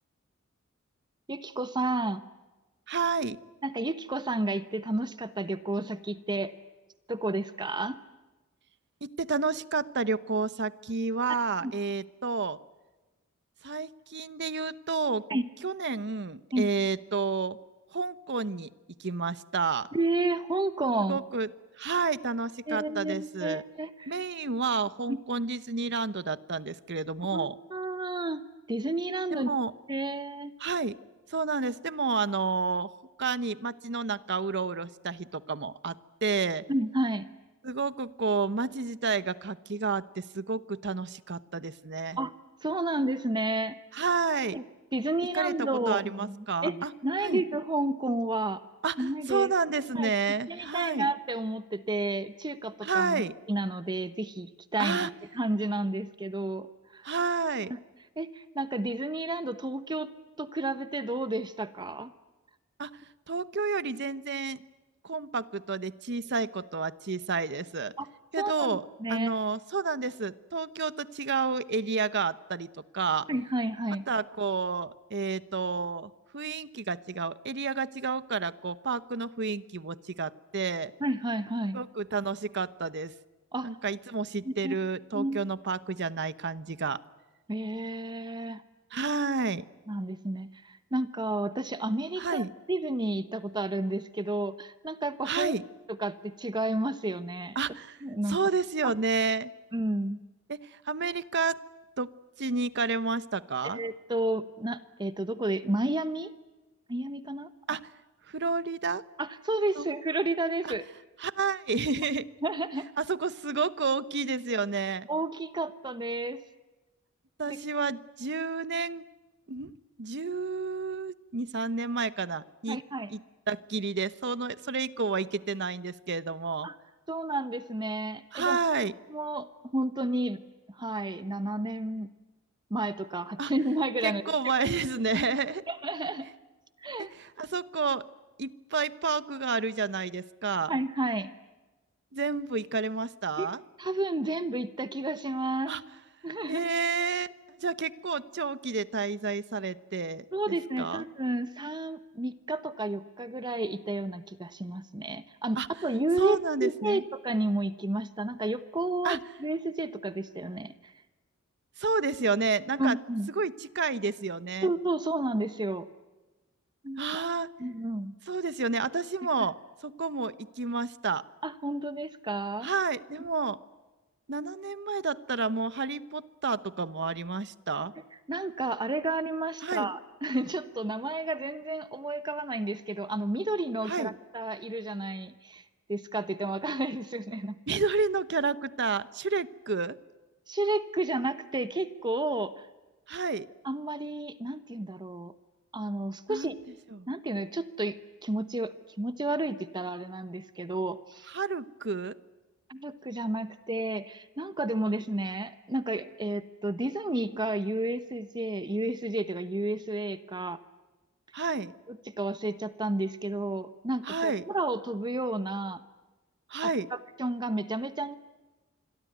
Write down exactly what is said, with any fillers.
ゆきこさん、はい。なんかゆきこさんが行って楽しかった旅行先ってどこですか？行って楽しかった旅行先は、えっと、最近で言うと、はい。去年、はい。えっと、香港に行きました。えー、香すご港。く、はい、楽しえかったです。ー、メインは香港ディズニーランドだったんですけれども、あー、ディズニーランでドに。えも、ー、はい、そうなんです。でも、あの、他に街の中うろうろした日とかもあって、うん、はい。すごくこう、街自体が活気があって、すごく楽しかったですね。あ、そうなんですね。え、はい。ディズニーラン行かれたことありド、ますか？え、あ、ないです、はい。香港は。あ、ないです。そうなんですはい、行ってね。みたいなはい。って思ってて、中華とかも好はい。きなので、ぜひ行きたいなってあ、感じなんですけど、はい。え、なんかディズニーランド東京と比べてどうでしたか？あ、東京より全然コンパクトで小さいことは小さいです。あ、けそうなんですど、あね。の、そうなんです。東京と違うエリアがあったりとか、はいはいはい。またこう、えっと、雰囲気が違う、エリアが違うから、こう、パークの雰囲気も違って、はいはいはい。すごく楽しかったです。なんかあ、いつも知ってる東京のパークじゃない感じが。ええはい。なんですね。なんか私アメリカはい。ディズニー行ったことあるんですけど、なんかやっぱ雰囲気はい。とかって違いますよね。あ、なんか、そうですよあ、ね。うん。え、アメリカどっちに行かれましたえか？っと、な、えっと、どこで、マイアミマイアミかなあ、あ、フロリダあ、そうです。と、フロリダです。はい。あそこすごく大きいですよね。大きかったです。で、私はじゅうねん、ん じゅうに、さんねんまえかなはいはい。に行ったっきりで、その、それ以降は行けてないんですけれども。そうなんですね。え、でも、はい。もう本当に、はい、ななねんまえとかはちねんまえぐらいの歴結構前ですね。あそこ、いっぱいパークがあるじゃないですはいか。はい。全部行かれましえ、た？多分全部行った気がします。へえ、じゃあ結構長期で滞在されてですそうですね。多か？分さん、みっかとかよっかぐらいいたような気がしますね。あ、あと そうなんで ユーエスジェー すね。とかにも行きました。なんか横は あ、ユーエスジェー とかでしたよね。そうですよね。なんうんうん。かすごい近いですよね。そうそうそうなんですよ。なんか、ああ、うんうん。そうですよね。私もそこも行きました。あ、本当ですか？はい。でも、ななねんまえだったらもうハリー・ポッターとかもありました？なんかあれがありましはい。た。ちょっと名前が全然思い浮かばないんですけど、あの緑のキャラはい。クターいるじゃないですかって言ってもわかんないですよね。なんか緑のキャラクター、シュレック。シュレックじゃなくて結構はい。あんまり、なんて言うんだろう。あの、少なんでしし、ょう。なんていうの、ちょっと気持ち、気持ち悪いって言ったらあれなんですけど、ハルク。ルクじゃなくて、なんかでもですね、なんか、えーっと、ディズニーか ユーエスジェー、ユーエスジェー っていうか ユーエスエー か、はい。どっちか忘れちゃったんですけど、なんかこう、はい。空を飛ぶようなアトはい。ラクションがめちゃめちゃ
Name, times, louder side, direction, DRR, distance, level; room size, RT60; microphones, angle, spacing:
voice 1, 1.3-2.2 3.6-6.5 7.1-8.0 11.3-11.7 15.3-15.4 16.5-16.7 19.9-21.2 22.7-24.2 25.1-25.2 27.3-28.4 28.7-29.5 29.9-30.5 36.7-37.3 42.2-42.3 42.6-43.8 44.5-44.6 44.9-48.6 49.0-49.5 49.9-50.1 50.5-57.1 57.7-57.8 58.2-60.1 60.4-62.1 68.0-68.1 68.4-69.3 73.3-74.0 81.0-81.8 83.5-83.8 84.4-84.7 85.1-85.4 87.5-88.6 89.9-95.5 95.9-97.6 98.0-98.4 98.8-98.9 99.7-100.2 103.7-106.3 106.9-107.5 109.2-110.8 112.4-112.9 115.1-116.4 117.4-117.6 122.7-123.1 126.6-126.7 127.1-128.6 129.1-130.4 130.7-132.1 132.7-134.7 135.7-136.3 136.8-137.1 140.7-141.3 143.4-143.5 143.8-145.7 146.2-146.6 150.3-160.9 162.8-163.3 164.6-165.9 166.8-167.2 167.6-168.1 171.4-172.7 178.3-185.6 185.9-187.8 190.5-192.7 193.6-195.3 195.7-196.5 197.1-201.3 202.7-210.6 211.9-215.8 216.6-218.1, right 2 dB, 20° right, 13 dB, 1.0 m, -31 dB
voice 2, 2.9-3.4 9.0-12.6 13.6-15.2 15.6-17.6 17.9-18.7 19.0-19.9 21.1-21.5 21.8-23.6 24.1-27.5 29.3-29.7 30.6-30.9 31.3-32.9 33.2-36.0 36.2-36.6 37.6-42.2 43.9-44.6 45.3-45.5 45.9-46.9 47.2-47.4 48.8-51.1 52.8-53.3 54.8-55.1 57.0-57.7 62.8-62.9 63.3-64.6 65.0-67.9 68.3-68.8 69.1-73.3 74.1-80.9 81.7-83.1 83.6-87.0 88.9-89.6 92.2-92.5 95.2-95.6 97.6-98.0 98.3-99.5 100.5-100.6 100.9-101.6 102.0-102.1 102.4-103.8 107.7-107.8 108.3-109.0 109.8-109.9 111.2-112.3 113.0-115.1 117.4-119.0 119.5-119.7 120.0-122.8 123.1-123.2 123.5-126.7 128.3-128.9 133.4-133.5 134.0-135.6 137.2-138.0 138.4-140.7 142.1-143.6 145.7-145.8 146.5-151.0 155.6-155.7 156.2-157.0 159.0-159.2 161.8-163.0 163.4-164.7 167.0-167.5 168.3-169.6 169.8-171.2 172.6-173.6 174.3-177.9 179.6-179.9 183.9-184.1 187.7-190.0 193.1-193.5 196.3-196.6 197.0-197.1 201.3-202.2 211.3-211.7 214.1-214.4 216.5-216.9, right 4 dB, 55° right, 17 dB, 1.0 m, -30 dB
27.5 x 22.5 x 9.3 m, 1.1 s
head